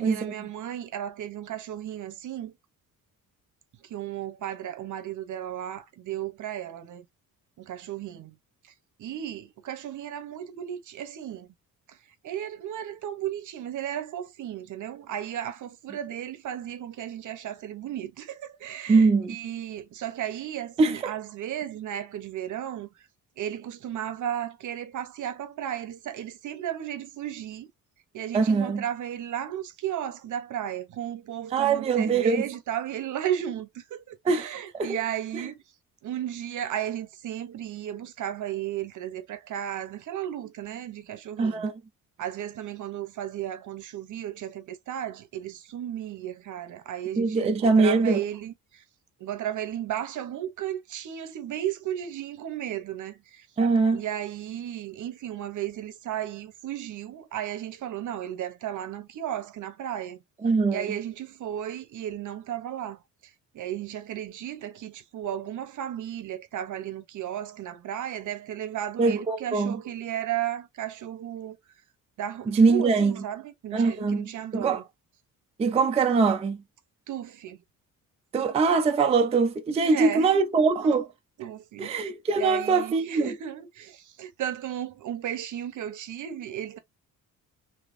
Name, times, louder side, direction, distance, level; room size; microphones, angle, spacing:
voice 1, 0.0-2.5 3.8-7.1 7.6-8.3 8.6-8.7 9.0-11.5 11.9-12.0 12.2-22.9 23.4-27.7 28.1-35.6 36.0-41.6 42.2-48.8 49.2-53.5 53.9-60.2 60.7-63.0 63.5-71.6 72.2-74.8 77.1-77.6 79.7-80.4 81.4-82.0 82.4-86.8, right 11 dB, 60° right, 0.7 m, -34 dB
voice 2, 18.9-19.4 20.8-21.1 28.3-28.8 31.5-32.4 34.3-34.5 34.7-35.0 41.4-41.7 47.2-48.2 53.6-54.0 60.4-61.0 69.0-69.8 72.5-73.1 73.7-74.2 74.5-74.8 75.6-76.6 78.3-81.1 81.8-83.3, right 4 dB, 20° right, 0.3 m, -22 dB
3.4 x 2.8 x 2.5 m
cardioid pair, 135°, 35 cm